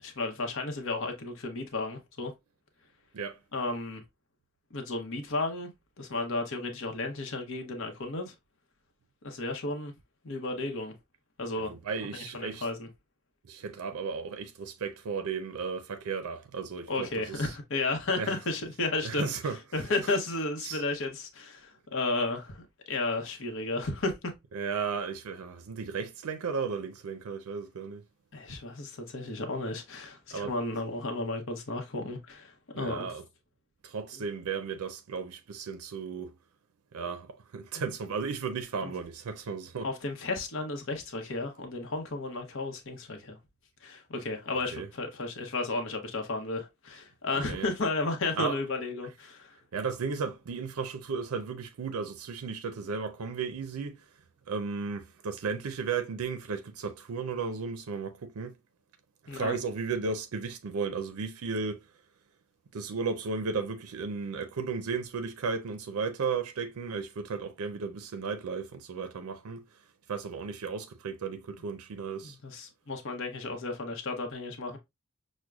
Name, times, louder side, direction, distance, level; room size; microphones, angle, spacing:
voice 1, 0.0-2.3 3.5-4.0 4.7-5.7 6.0-8.3 9.2-9.9 10.2-10.9 11.4-11.7 12.1-12.9 16.9-19.3 19.7-24.3 28.3-33.1 37.8-37.9 38.8-38.9 39.8-43.4 43.8-49.6 59.3-59.6 72.2-74.8, left 2 dB, 60° left, 0.8 m, -33 dB
voice 2, 11.7-12.7 13.4-17.6 18.2-18.3 19.0-19.6 20.0-20.1 20.6-20.8 24.5-28.0 30.3-30.5 32.7-33.2 33.8-36.3 36.9-39.9 44.7-44.9 47.3-47.7 48.4-48.6 49.7-54.1 54.5-58.6 59.3-61.9 62.7-69.8 70.1-72.4, right 5 dB, 85° right, 0.5 m, -34 dB
6.1 x 2.1 x 2.2 m
head